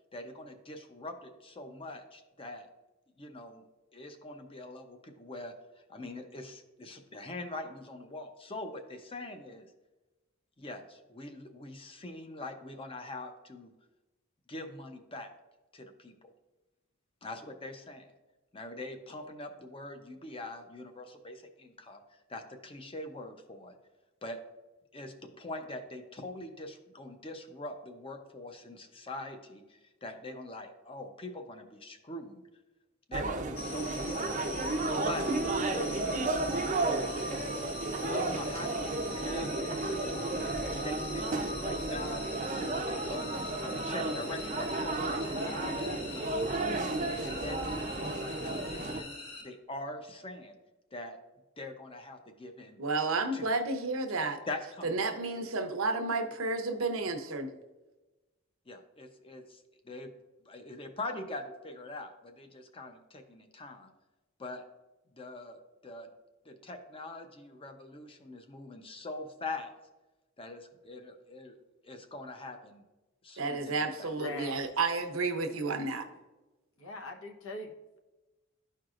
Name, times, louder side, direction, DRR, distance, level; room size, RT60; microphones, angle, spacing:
voice 1, 0.1-2.7 3.2-3.6 3.9-5.5 5.9-9.7 10.6-13.7 14.5-15.3 15.7-16.3 17.2-18.1 18.5-22.0 22.3-23.8 24.2-24.4 24.9-32.4 33.1-34.4 35.0-36.7 37.2-42.3 42.5-43.4 43.6-46.3 47.1-50.6 50.9-51.2 51.6-52.8 53.3-53.5 54.5-55.0 58.7-60.1 60.5-63.9 64.4-64.6 65.1-66.1 66.4-69.7 70.4-71.6 71.8-72.8 73.2-74.1, left 2 dB, 25° left, 6 dB, 0.7 m, -43 dB
sound 1, 33.1-49.0, right 2 dB, 35° right, 0.6 m, -33 dB
sound 2, 33.6-49.4, left 2 dB, 50° left, 2.3 m, -43 dB
voice 2, 52.8-54.4 54.8-57.5 73.4-76.1, right 3 dB, 75° right, 6 dB, 0.8 m, -31 dB
voice 3, 74.2-74.7 76.8-77.7, left 2 dB, 75° left, 3 dB, 1.0 m, -41 dB
12.5 x 4.6 x 2.5 m, 1.1 s
head